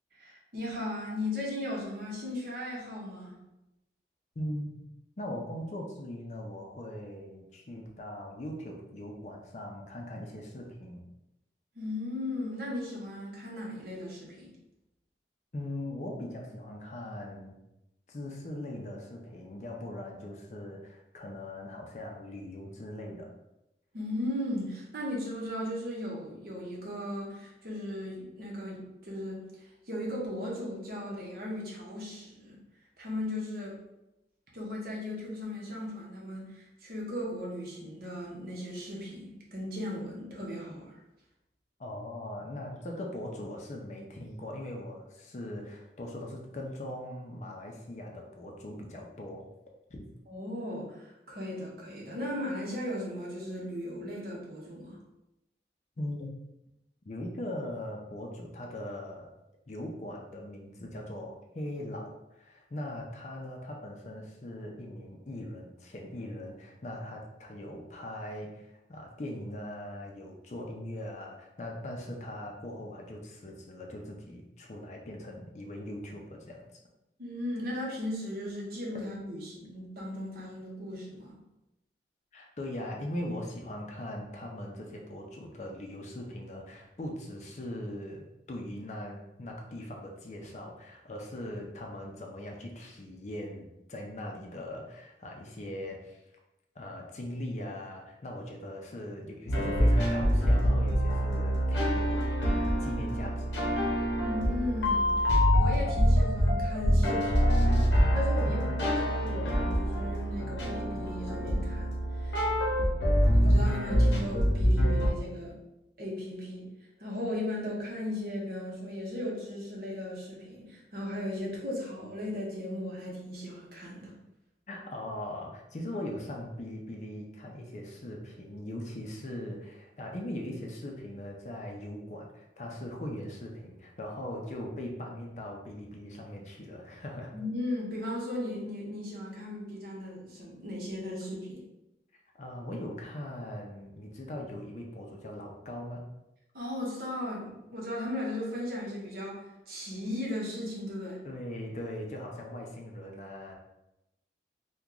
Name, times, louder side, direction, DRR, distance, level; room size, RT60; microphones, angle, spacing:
voice 1, 0.1-3.3 11.7-14.5 23.9-29.5 29.9-32.6 33.0-33.8 34.5-40.9 50.3-55.0 77.2-81.4 104.2-112.4 113.3-115.6 116.0-116.7 117.0-124.1 137.3-141.6 146.5-151.2, left 1 dB, 55° right, -3 dB, 0.9 m, -37 dB
voice 2, 4.4-4.7 5.2-11.0 15.5-17.6 18.1-23.3 41.8-49.5 49.9-50.0 56.0-56.3 57.1-59.3 59.7-76.6 82.3-96.2 96.8-102.3 102.8-103.7 108.4-108.7 124.7-137.3 142.3-146.0 151.2-153.5, left 1 dB, 40° left, 1 dB, 0.5 m, -40 dB
sound 1, 99.5-115.1, equal, 80° left, 0.7 m, -25 dB
2.9 x 2.2 x 3.7 m, 0.91 s
head